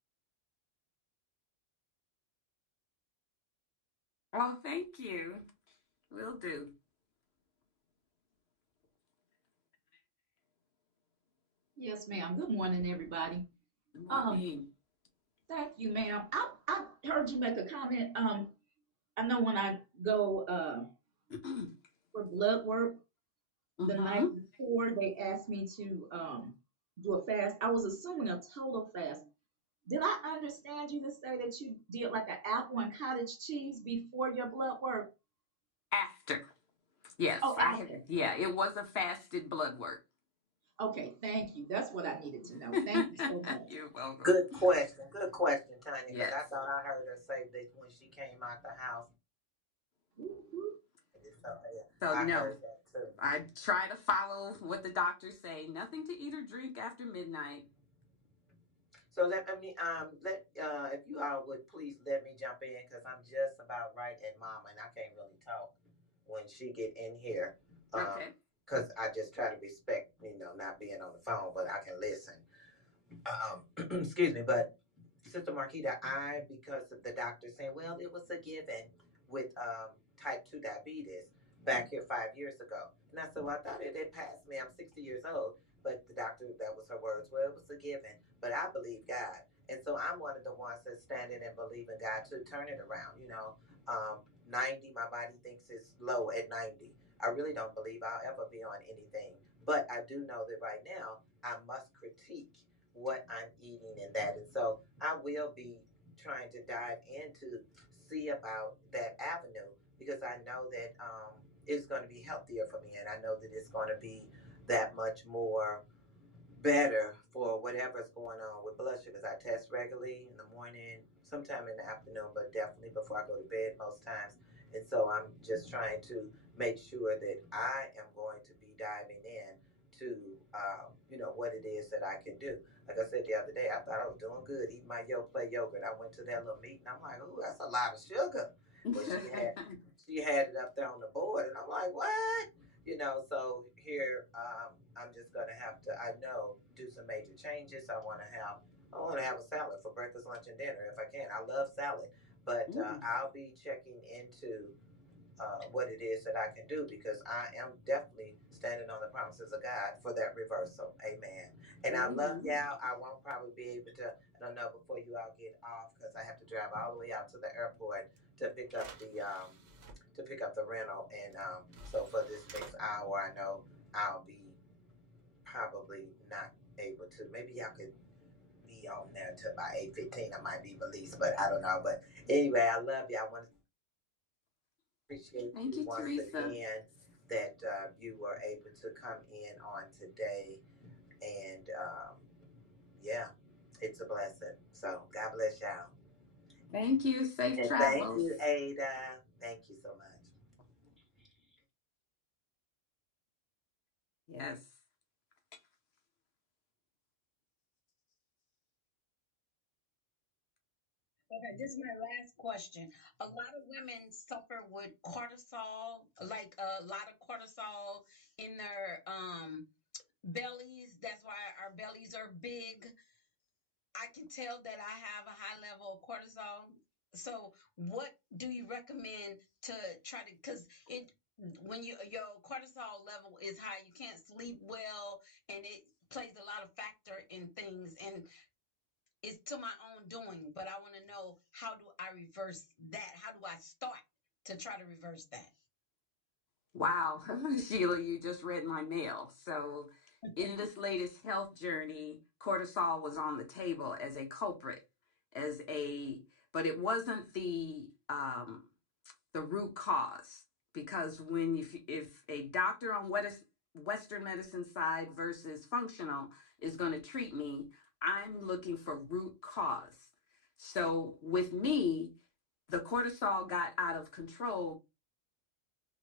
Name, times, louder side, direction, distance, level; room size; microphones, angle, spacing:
voice 1, 4.3-5.5 6.1-6.7 13.9-14.6 21.3-21.7 23.8-24.3 35.9-36.5 37.2-40.0 42.7-44.3 46.1-46.4 52.0-52.5 53.2-57.6 68.0-68.3 138.8-139.8 152.7-153.0 161.9-162.5 185.5-186.6 196.7-198.2 204.3-204.6 246.7-249.9 250.4-254.8 255.3-256.2 256.5-258.6 259.3-260.4 260.7-263.4 263.7-267.7 268.0-269.9 270.6-272.1 272.7-274.8, left 4 dB, 60° left, 0.9 m, -36 dB
voice 2, 11.8-13.4 14.1-14.4 15.5-18.5 19.2-20.9 22.1-23.0 23.8-24.3 24.6-26.5 27.0-29.3 29.9-35.1 37.4-37.8 40.8-43.0 43.3-43.6 50.2-50.8, right 4 dB, 55° right, 0.9 m, -35 dB
voice 3, 44.2-49.0 51.2-51.8 52.1-53.1 58.9-65.7 66.3-67.5 67.9-68.2 68.7-72.7 73.1-74.6 75.2-78.9 79.3-81.2 81.6-82.9 83.1-84.7 85.0-85.5 85.8-88.1 88.4-89.4 89.7-96.9 97.2-99.4 99.7-101.2 101.4-101.8 102.2-102.4 102.9-105.8 106.2-109.7 110.0-115.8 116.3-121.0 121.3-129.6 129.9-139.5 140.1-152.1 152.5-154.7 155.3-164.1 164.4-168.0 168.4-169.6 170.1-174.5 175.5-183.5 185.1-186.8 187.3-192.6 192.9-193.3 193.7-196.0 196.6-196.7 197.6-200.2, left 1 dB, ahead, 1.7 m, -38 dB
sound 1, 168.2-168.3 168.7-169.9 171.3-171.4 171.7-172.7, right 4 dB, 90° right, 1.1 m, -51 dB
voice 4, 211.3-219.6 219.9-223.1 223.9-226.8 227.1-229.4 229.6-231.1 231.4-235.8 236.1-238.5 239.2-244.0 244.4-245.5 250.2-250.3, left 4 dB, 40° left, 0.5 m, -44 dB
2.9 x 2.7 x 2.9 m
omnidirectional pair, 1.3 m